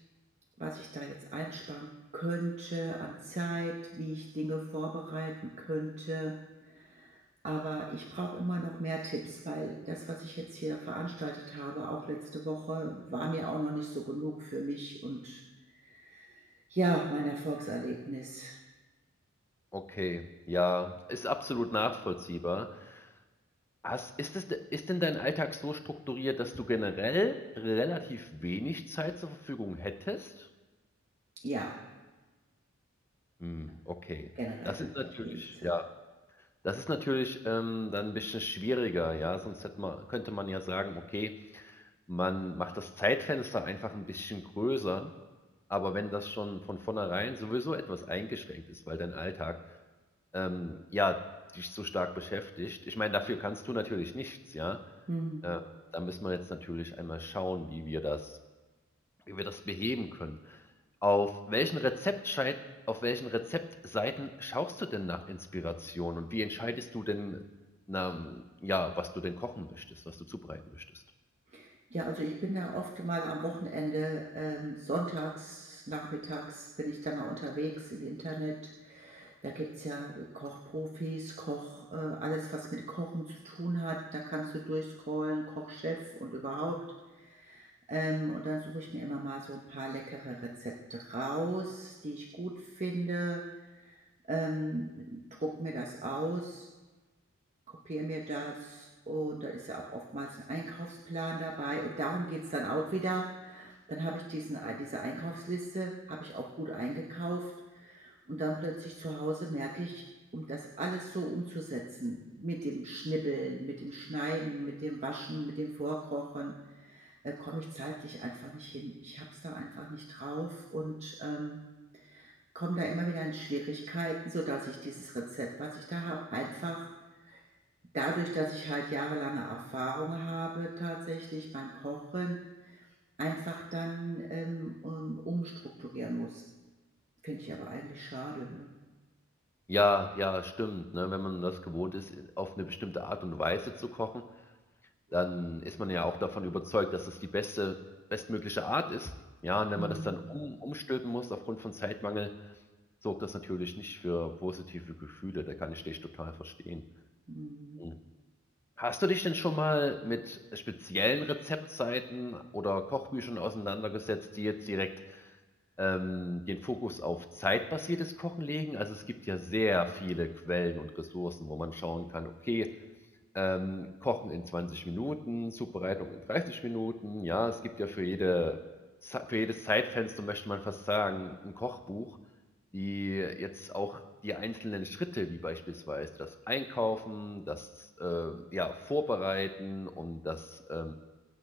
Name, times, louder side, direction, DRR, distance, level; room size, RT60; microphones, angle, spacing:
voice 1, 0.6-6.3 6.6-15.4 15.8-18.6 31.4-31.7 34.3-34.9 35.2-35.7 55.1-55.5 71.5-86.8 87.1-93.4 93.8-94.0 94.3-96.7 97.7-110.0 110.3-121.6 121.9-126.9 127.2-127.4 127.9-132.8 133.2-136.4 137.2-138.7 149.8-150.4 157.3-157.9, right 1 dB, 35° right, 0 dB, 0.9 m, -36 dB
voice 2, 19.7-23.1 23.8-30.5 33.4-34.3 34.6-35.8 36.6-45.1 45.7-49.5 50.3-51.2 51.5-54.8 55.4-55.6 55.9-58.4 59.3-60.6 61.0-62.6 62.9-67.4 67.9-70.8 139.7-144.2 145.1-147.8 148.1-149.1 149.4-152.3 153.0-156.8 157.8-157.9 158.8-165.3 165.8-172.7 173.3-178.6 179.0-182.1 182.7-190.9, left 1 dB, 10° left, 8 dB, 0.6 m, -34 dB
23.0 x 8.6 x 3.3 m, 1.2 s
head